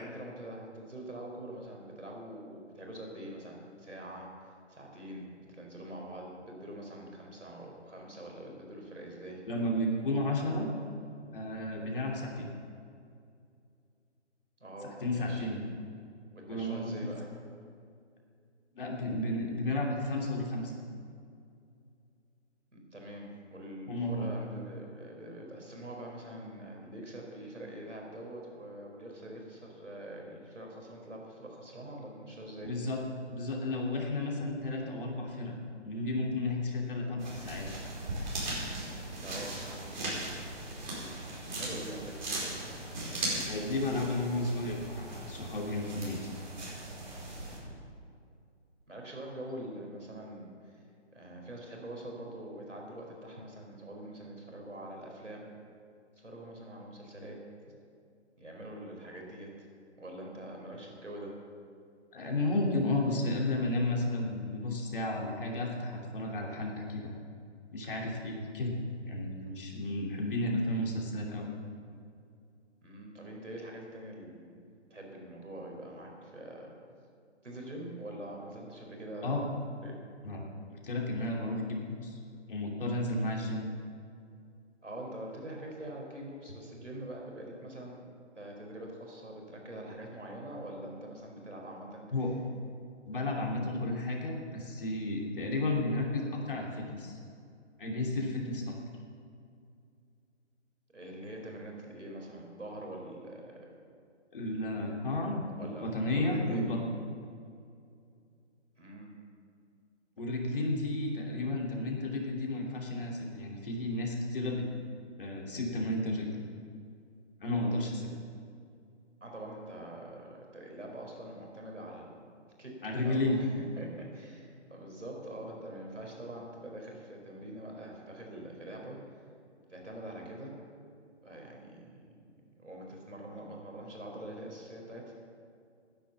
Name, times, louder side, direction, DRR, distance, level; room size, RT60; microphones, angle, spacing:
voice 1, 0.0-9.4 14.6-15.5 16.3-17.3 22.7-32.7 39.2-40.2 41.6-42.3 47.6-47.9 48.9-50.8 51.1-55.4 56.2-57.4 58.4-59.7 60.0-61.3 72.8-74.6 74.9-76.7 77.4-79.5 79.8-80.0 84.8-88.0 88.4-92.1 100.9-103.7 105.6-106.7 108.8-109.1 119.2-122.1 122.6-122.7 123.0-129.0 129.7-130.5 131.2-132.3 132.6-135.0, right 1 dB, 80° right, 0 dB, 4.6 m, -44 dB
voice 2, 9.5-10.7 11.3-12.5 14.8-15.6 16.5-17.1 18.7-20.7 23.9-24.3 32.6-33.0 33.3-35.5 35.8-37.7 43.4-46.3 62.1-67.1 67.7-68.7 69.1-71.5 79.2-79.5 80.2-80.4 80.7-82.2 82.5-83.7 92.1-92.3 93.1-97.2 97.8-98.8 104.3-106.8 110.2-114.7 115.2-116.3 117.4-118.1 122.8-123.5, left 2 dB, 45° left, -1 dB, 2.9 m, -32 dB
sound 1, 37.2-47.6, right 1 dB, 40° right, 4.7 m, -38 dB
14.0 x 10.0 x 7.3 m, 2.3 s
figure-of-eight pair, 150°, 36 cm